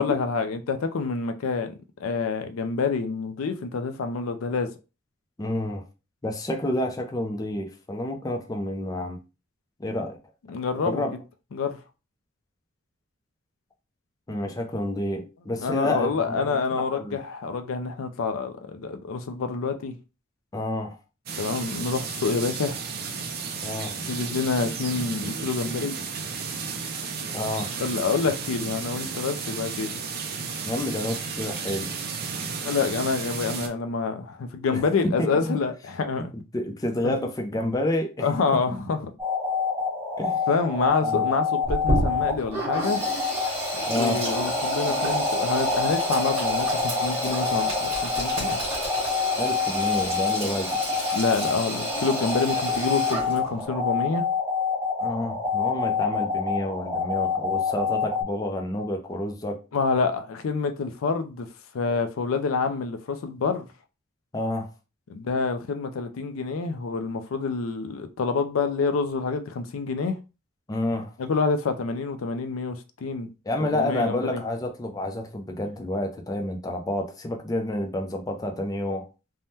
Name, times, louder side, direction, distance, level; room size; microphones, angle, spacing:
voice 1, 0.0-4.7 10.5-11.0 11.5-11.8 15.6-20.0 21.4-22.8 24.0-26.0 27.8-30.0 32.6-36.3 37.0-37.1 38.2-39.1 40.5-43.0 43.7-48.6 51.1-54.2 59.7-61.5 61.7-63.6 65.1-70.2 71.2-73.3 73.6-74.4, left 4 dB, 85° left, 0.4 m, -27 dB
voice 2, 5.4-5.8 6.2-9.2 9.8-10.2 10.8-11.1 14.3-17.2 20.5-21.0 23.6-23.9 27.3-27.7 30.7-32.0 34.7-35.5 36.5-38.8 40.2-40.4 41.0-41.2 43.9-44.2 49.4-50.8 52.6-52.7 55.0-59.6 64.3-64.7 70.7-71.1 73.5-79.1, left 1 dB, 20° left, 0.4 m, -29 dB
sound 1, 21.3-33.7, right 5 dB, 50° right, 0.5 m, -33 dB
sound 2, 39.2-58.2, left 4 dB, 10° right, 1.3 m, -27 dB
Sink (filling or washing), 41.6-53.7, right 1 dB, 30° right, 1.4 m, -31 dB
3.4 x 2.1 x 2.7 m
head